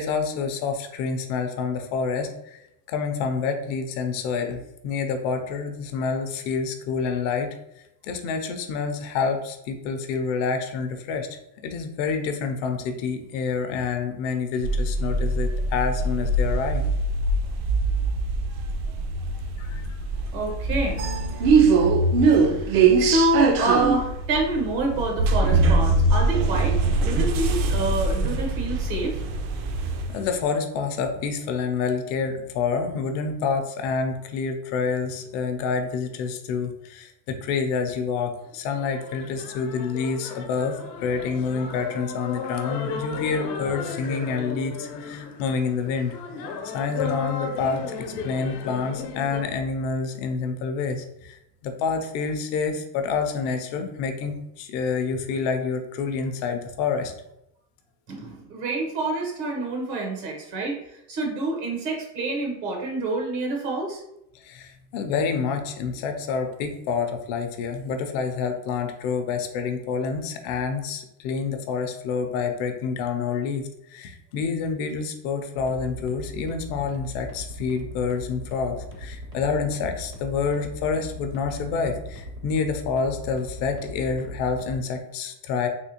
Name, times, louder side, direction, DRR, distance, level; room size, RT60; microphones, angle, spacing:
voice 1, 0.0-2.6 2.9-7.6 8.0-11.3 11.6-16.8 19.6-19.9 30.1-46.1 46.6-57.1 64.3-85.7, left 5 dB, 50° left, 6 dB, 0.5 m, -28 dB
sound 1, 14.6-30.3, right 3 dB, 65° right, 0.6 m, -22 dB
voice 2, 20.3-21.5 22.4-26.8 27.0-29.2 58.1-60.8 61.1-64.0, right 2 dB, 85° right, 1 dB, 1.3 m, -27 dB
sound 2, 38.4-49.4, left 4 dB, 80° left, 0.8 m, -35 dB
sound 3, 75.7-84.8, left 1 dB, 10° right, 0.4 m, -39 dB
3.5 x 2.8 x 2.8 m, 0.82 s
supercardioid pair, 155°, 49 cm